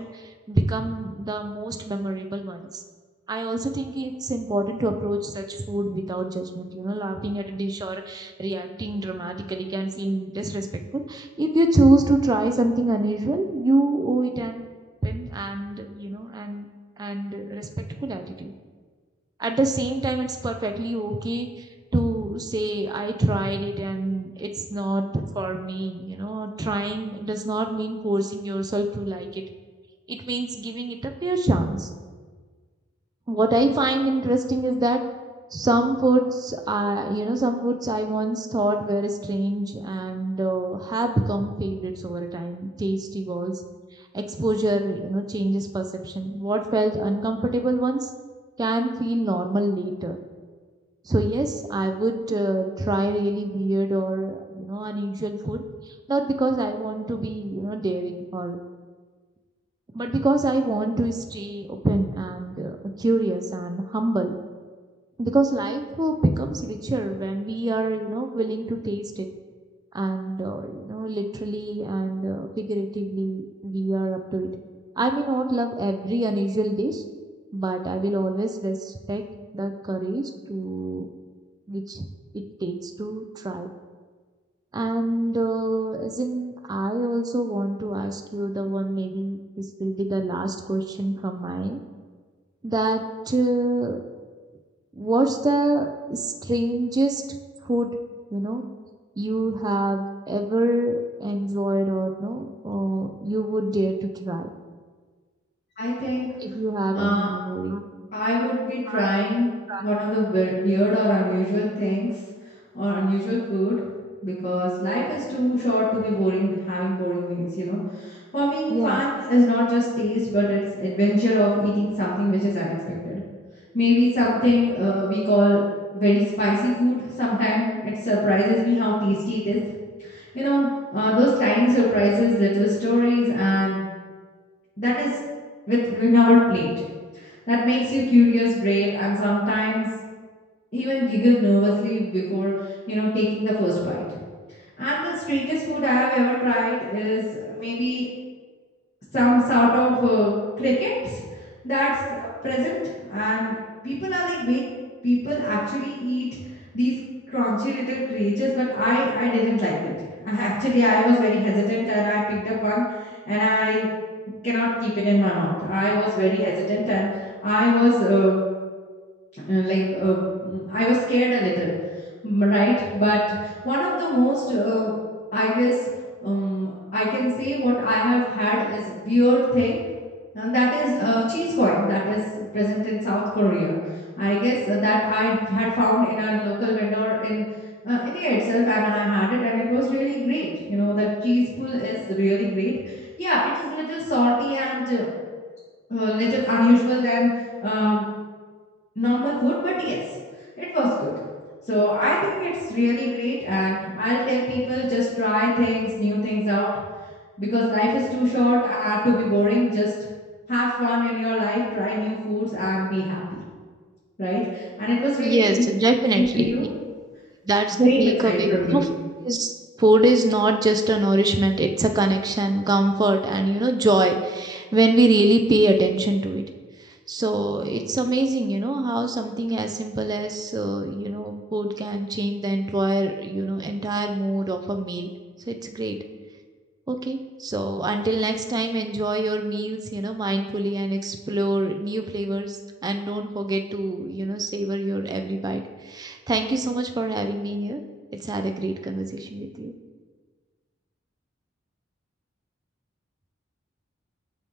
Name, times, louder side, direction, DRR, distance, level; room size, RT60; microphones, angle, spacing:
voice 1, 0.0-2.6 3.3-14.6 15.0-16.7 17.0-18.5 19.4-21.7 21.9-29.4 30.1-31.9 33.3-35.0 35.5-43.6 44.1-48.1 48.6-50.2 51.1-58.6 59.9-64.4 65.2-69.3 69.9-74.5 75.0-77.0 77.5-79.2 79.5-81.1 81.7-82.1 82.3-83.7 84.7-91.8 92.6-94.0 95.0-97.2 97.6-98.0 98.3-98.6 99.2-104.5 106.4-107.8 108.9-109.1 109.7-109.8 118.7-119.0 215.2-216.7 217.5-218.9 219.2-226.4 226.8-235.1 235.5-236.0 236.9-247.8 248.2-249.7, right 2 dB, 20° right, 6 dB, 0.3 m, -25 dB
voice 2, 105.8-106.3 106.9-107.3 108.1-109.5 109.8-112.1 112.7-113.8 114.2-123.2 123.7-125.6 125.9-129.6 130.0-133.8 134.8-135.1 135.7-136.7 137.1-139.9 140.7-142.5 142.9-144.2 144.8-148.1 149.1-150.3 150.6-151.2 151.6-152.8 153.1-153.6 153.8-154.6 155.0-156.3 156.7-156.9 157.3-159.9 160.2-163.9 164.4-168.4 169.4-171.7 172.2-175.0 175.3-175.7 176.2-179.8 180.3-187.4 187.8-195.1 195.9-198.0 198.9-200.0 200.6-201.1 201.7-206.7 207.4-209.9 210.5-213.4 214.2-215.5 216.1-216.6 217.8-218.8, equal, 35° left, -9 dB, 1.3 m, -22 dB
10.0 x 3.5 x 2.8 m, 1.5 s
head